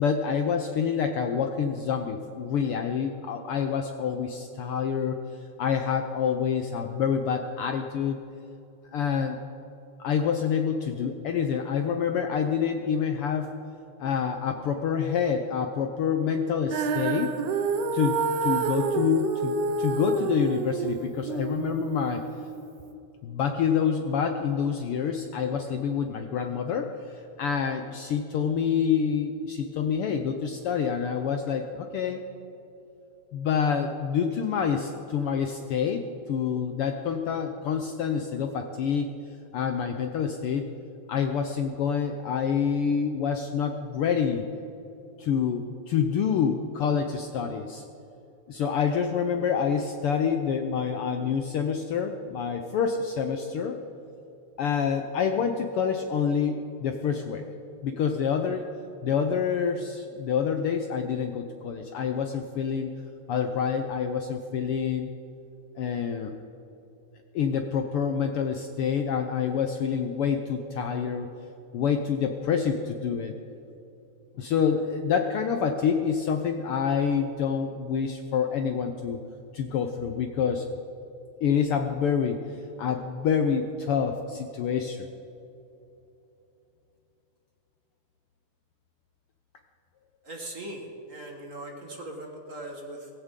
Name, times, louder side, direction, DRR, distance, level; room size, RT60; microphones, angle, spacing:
voice 1, 0.0-5.2 5.6-8.2 8.9-9.4 10.0-13.5 14.0-17.3 17.9-22.3 23.2-32.2 33.3-36.0 36.3-39.1 39.5-40.7 41.1-44.5 45.2-47.8 48.5-53.8 54.6-57.5 57.8-62.9 63.3-65.1 65.8-66.3 67.3-71.3 71.7-73.3 74.4-79.2 79.5-80.7 81.4-82.4 82.8-85.1, left 7 dB, 80° left, 5 dB, 1.2 m, -27 dB
Female singing, 16.7-22.9, right 4 dB, 90° right, 2.2 m, -28 dB
voice 2, 90.2-93.1, right 1 dB, 35° right, 1 dB, 1.4 m, -40 dB
17.5 x 16.0 x 3.7 m, 2.9 s
omnidirectional pair, 3.3 m